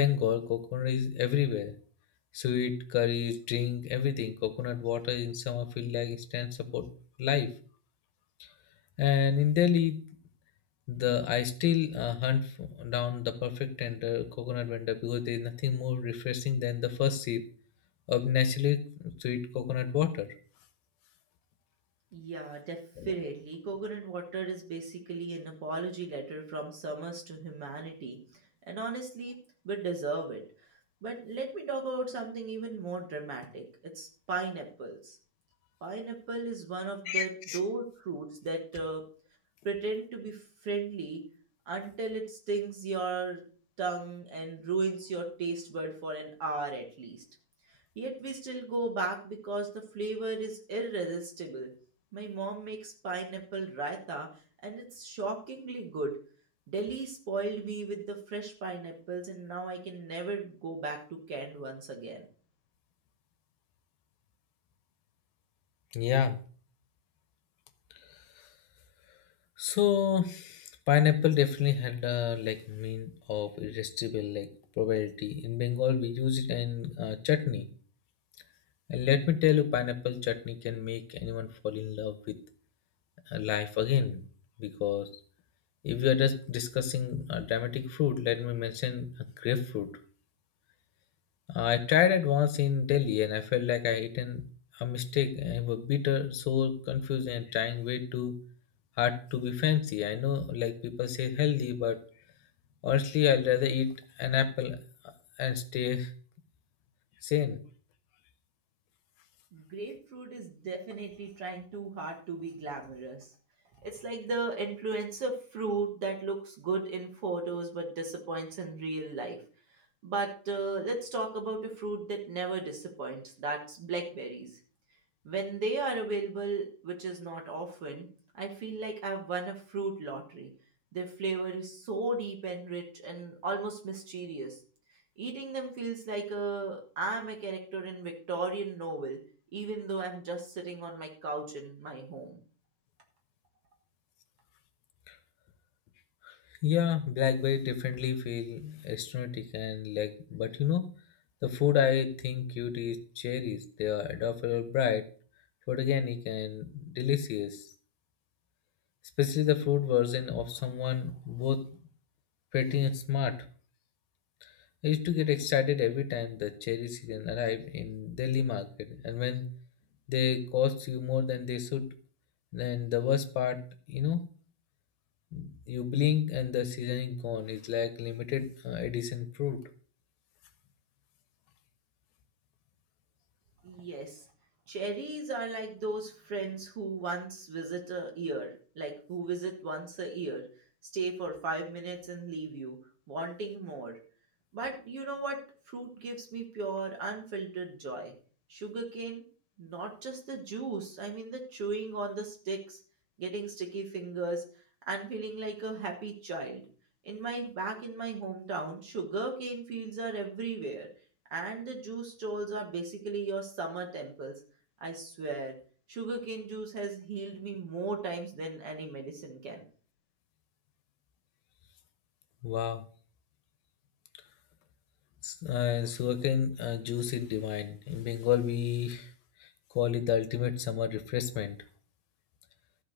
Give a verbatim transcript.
Bengal, coconut is everywhere. Sweet, curries, drink, everything. Coconut water in summer feel like instant support life. And in Delhi, the I still uh, hunt f- down the perfect tender coconut vendor because there is nothing more refreshing than the first sip of naturally sweet coconut water. Yeah, definitely. Coconut water is basically an apology letter from summers to humanity, and honestly, we deserve it. But let me talk about something even more dramatic. It's pineapples. Pineapple is one of the those fruits that uh, pretend to be friendly until it stings your tongue and ruins your taste bud for an hour at least. Yet we still go back because the flavor is irresistible. My mom makes pineapple raita and it's shockingly good. Delhi spoiled me with the fresh pineapples and now I can never go back to canned ones again. Yeah. So pineapple definitely had a like mean of irresistible like probability. In Bengal, we use it in uh, chutney. And let me tell you, pineapple chutney can make anyone fall in love with uh, life again. Because if we are just discussing a dramatic fruit, let me mention a grapefruit. Uh, I tried it once in Delhi and I felt like I eaten a mistake and was bitter, so confusing and trying way too hard to be fancy. I know like people say healthy, but honestly I'd rather eat an apple uh, and stay sane. Grapefruit is definitely trying too hard to be glamorous. It's like the influencer fruit that looks good in photos but disappoints in real life. But uh, let's talk about a fruit that never disappoints. That's blackberries. When they are available, which is not often, I feel like I've won a fruit lottery. Their flavor is so deep and rich and almost mysterious. Eating them feels like a I'm a character in Victorian novel, even though I'm just sitting on my couch in my home. Yeah, blackberry definitely feel aesthetic and like, but you know, the food I think cute is cherries. They are adorable, bright, photogenic, and delicious. Especially the fruit version of someone both pretty and smart. I used to get excited every time the cherry season arrived in Delhi market, and when they cost you more than they should, then the worst part, you know, you blink and the season is gone. It's like limited uh, edition fruit. Yes, cherries are like those friends who once visit a year, like who visit once a year, stay for five minutes and leave you, wanting more. But you know what? Fruit gives me pure, unfiltered joy. Sugarcane, not just the juice, I mean the chewing on the sticks, getting sticky fingers, and feeling like a happy child. In my back in my hometown, sugarcane fields are everywhere and the juice stalls are basically your summer temples. I swear, sugarcane juice has healed me more times than any medicine can. Wow. Uh, sugarcane uh, juice is divine. In Bengal, we call it the ultimate summer refreshment.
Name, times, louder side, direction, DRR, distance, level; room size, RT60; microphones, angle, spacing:
voice 1, 0.0-1.7 2.3-6.9 7.2-7.5 8.4-8.5 9.0-10.0 10.9-17.4 18.1-18.8 19.2-20.3 23.0-23.1 37.1-37.6 65.9-66.4 69.6-74.5 74.8-77.7 78.9-82.4 83.3-84.2 84.6-85.1 85.8-89.9 91.5-94.4 94.7-98.4 99.0-102.0 102.8-104.8 105.4-106.1 107.2-107.6 145.1-145.2 146.2-146.3 146.6-150.9 151.4-155.0 155.7-157.6 159.2-161.7 162.5-163.5 164.8-169.5 170.1-171.9 172.5-173.6 173.9-174.2 175.3-179.6 222.4-222.8 225.2-229.1 229.4-229.5 229.8-231.6, left 10 dB, 85° left, 11 dB, 2.8 m, -29 dB
voice 2, 22.1-22.8 23.0-28.2 28.7-29.4 29.6-30.4 31.0-33.6 33.9-35.2 35.8-39.0 39.6-41.2 41.7-43.4 43.8-47.2 48.0-51.7 52.1-54.3 54.6-56.1 56.7-62.3 109.5-113.3 113.8-119.4 120.0-124.6 125.3-128.1 128.3-130.5 130.9-134.6 135.2-139.2 139.5-142.4 183.6-184.2 184.7-190.4 190.9-192.8 193.1-194.0 194.5-195.4 195.7-198.1 198.5-199.2 199.6-202.8 203.2-204.4 204.9-206.6 207.0-210.9 211.3-214.3 214.8-215.5 215.9-219.6, right 3 dB, 50° right, 3 dB, 2.0 m, -36 dB
13.5 x 5.5 x 6.6 m, 0.42 s
omnidirectional pair, 4.1 m